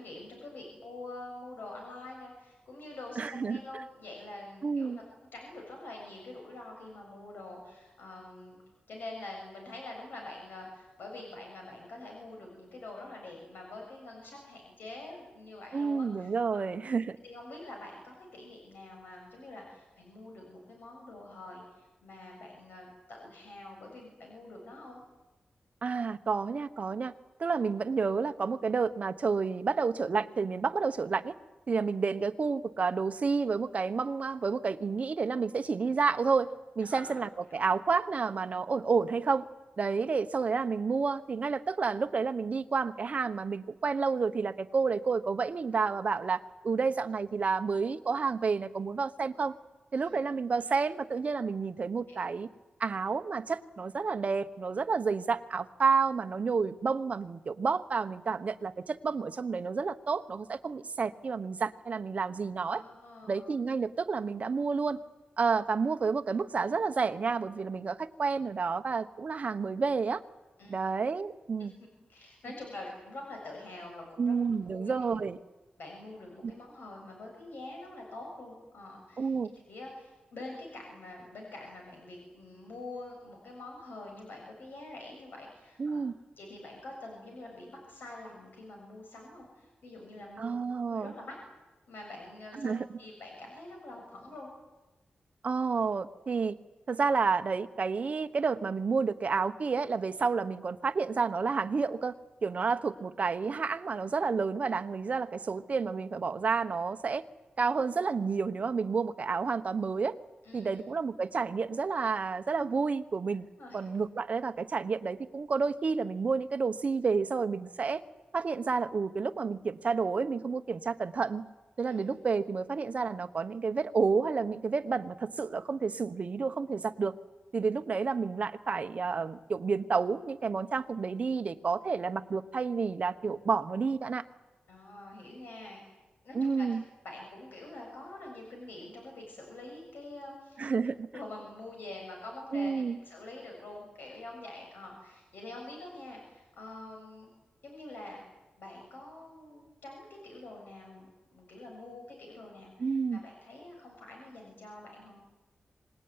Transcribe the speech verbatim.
tiện cho cái việc mua mua đồ online nè, cũng như đồ secondhand luôn. Vậy là, kiểu Ừm. là, cũng tránh được rất là nhiều cái rủi ro khi mà mua đồ. Ờm, cho nên là mình thấy là đúng là bạn, ờ, bởi vì vậy mà bạn có thể mua được những cái đồ rất là đẹp mà với cái ngân sách hạn chế như vậy luôn á. Ừm, đúng rồi. Vậy thì hông biết là bạn có cái kỷ niệm nào mà, giống như là, bạn mua được một cái món đồ hời mà bạn, ờ, tự hào bởi vì bạn mua được nó hông? À, có nha, có nha. Tức là mình vẫn nhớ là có một cái đợt mà trời bắt đầu trở lạnh, trời miền Bắc bắt đầu trở lạnh ấy, thì là mình đến cái khu vực, à, đồ si với một cái mong a, với một cái ý nghĩ đấy là mình sẽ chỉ đi dạo thôi, mình xem xem là có cái áo khoác nào mà nó ổn ổn hay không. Đấy, để xong rồi á là mình mua, thì ngay lập tức là lúc đấy là mình đi qua một cái hàng mà mình cũng quen lâu rồi thì là cái cô đấy cô ấy có vẫy mình vào và bảo là "Ừ, đây dạo này thì là mới có hàng về này, có muốn vào xem không?" Thì lúc đấy là mình vào xem và tự nhiên là mình nhìn thấy một cái áo mà chất nó rất là đẹp, nó rất là dày dặn, áo phao mà nó nhồi bông mà mình, kiểu, bóp vào mình cảm nhận là cái chất bông ở trong đấy nó rất là tốt, nó sẽ không bị xẹp khi mà mình giặt hay là mình làm gì nó ấy. Đấy, thì ngay lập tức là mình đã mua luôn, ờ, và mua với một cái mức giá rất là rẻ nha, bởi vì là mình có khách quen ở đó và cũng là hàng mới về á. Ừm. Đấy, ừm. Nói chung là cũng rất là tự hào và cũng rất là Ừm, đúng vui khi rồi. bạn mua được một Ừm. cái món hời mà với cái giá rất là tốt luôn. Ờ, vậy Ừm. thì á, bên cái cạnh mà bên cạnh mà bạn việc, ừm, mua một cái món hời như vậy với cái giá rẻ như vậy, ờ, Ừm. vậy thì bạn có từng, giống như là, bị mắc sai lầm khi mà mua sắm hông? Ví dụ như là mua một món hời rất Ờ. là mắc mà bạn, ờ, xong thì bạn cảm thấy rất là hụt hẫng luôn? Ờ, thì thật ra là đấy, cái cái đợt mà mình mua được cái áo kia ấy, là về sau là mình còn phát hiện ra nó là hàng hiệu cơ, kiểu, nó là thuộc một cái hãng mà nó rất là lớn và đáng lý ra là cái số tiền mà mình phải bỏ ra nó sẽ cao hơn rất là nhiều nếu mà mình mua một cái áo hoàn toàn mới ấy. Thì đấy cũng Ừm. là một cái trải nghiệm rất là rất là vui của mình. Đúng rồi. Còn ngược lại với cả cái trải nghiệm đấy thì cũng có đôi khi là mình mua những cái đồ si về xong rồi mình sẽ phát hiện ra là, ừ, cái lúc mà mình kiểm tra đồ ấy, mình không có kiểm tra cẩn thận. Thế là đến lúc Ừm. về thì mới phát hiện ra là nó có những cái vết ố hay là những cái vết bẩn mà thật sự là không thể xử lý được, không thể giặt được. Thì đến lúc đấy là mình lại phải, ờ, kiểu, biến tấu những cái món trang phục đấy đi để có thể là mặc được thay vì là, kiểu, bỏ nó đi bạn ạ. Ờ, hiểu nha. Nói chung là Ừm. bạn cũng, kiểu là, có rất là nhiều kinh nghiệm trong cái việc xử lý cái, ơ, đồ mà mình mua về mà có vấn đề thì Ừm. xử lý được luôn, kiểu giống vậy. Ờ, vậy thì hông biết á nha, ờm, giống như là, bạn có tránh cái kiểu đồ nào, kiểu là, mua cái kiểu đồ nào mà Ừm. bạn thấy á không phải nó dành cho bạn hông?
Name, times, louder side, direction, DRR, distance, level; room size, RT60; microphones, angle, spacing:
voice 1, 0.0-5.0 5.3-8.6 8.9-16.6 17.2-25.0 36.8-37.2 37.5-37.6 50.0-50.2 52.1-52.4 62.7-63.4 70.6-70.7 71.6-71.7 72.1-74.3 74.7-74.9 75.8-79.3 79.7-86.0 86.4-90.6 90.9-91.4 91.9-94.5 103.9-104.0 110.4-110.8 113.6-113.8 121.9-122.2 134.7-135.8 136.2-140.6 141.1-142.7 143.0-147.3 147.6-148.2 148.6-155.2, left 2 dB, 75° left, 1 dB, 7.0 m, -46 dB
voice 2, 3.2-3.6 4.6-5.0 15.7-17.2 25.8-27.1 27.4-31.3 31.7-36.5 36.8-39.5 39.8-49.5 49.9-52.5 52.8-62.8 63.3-65.0 65.4-70.2 70.7-71.7 74.2-75.4 79.2-79.5 85.8-86.1 90.4-91.1 92.5-92.9 95.4-96.6 96.9-102.1 102.4-107.2 107.6-110.1 110.5-113.5 113.7-118.0 118.3-121.4 121.8-127.1 127.5-134.2 136.3-136.8 140.6-141.1 142.5-143.0 152.8-153.2, right 5 dB, 45° right, 8 dB, 1.2 m, -30 dB
26.0 x 18.0 x 9.7 m, 1.1 s
wide cardioid pair, 155°, 3 cm